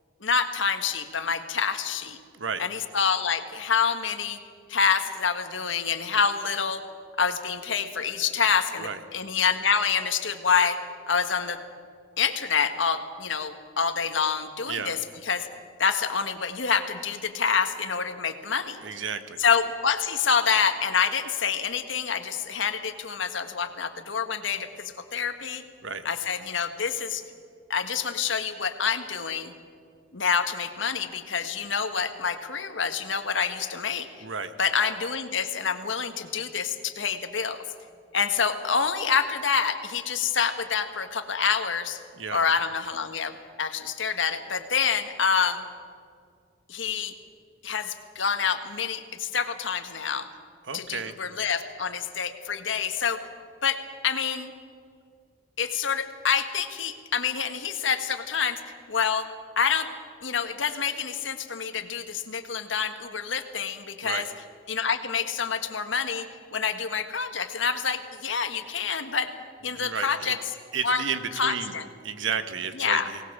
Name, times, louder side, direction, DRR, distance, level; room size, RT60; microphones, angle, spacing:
voice 1, 0.2-2.2 2.6-4.4 4.7-6.8 7.2-10.8 11.1-11.6 12.2-15.0 15.2-15.5 15.8-18.8 19.4-25.6 26.0-27.2 27.7-29.5 30.1-34.1 34.6-37.6 38.1-42.0 42.3-45.6 46.7-47.1 47.6-50.3 50.7-53.2 53.6-54.5 55.6-58.6 58.9-59.3 59.6-59.9 60.2-64.3 64.7-66.3 66.5-69.3 69.6-70.4 70.8-71.0 71.4-71.9 72.8-73.1, left 6 dB, 75° left, 8 dB, 1.6 m, -27 dB
voice 2, 18.8-19.4 25.8-26.0 34.2-34.5 42.2-42.5 50.6-51.1 64.0-64.2 69.8-70.3 70.7-71.7 72.0-73.2, right 6 dB, 75° right, 10 dB, 1.3 m, -32 dB
23.0 x 18.5 x 7.3 m, 2.2 s
head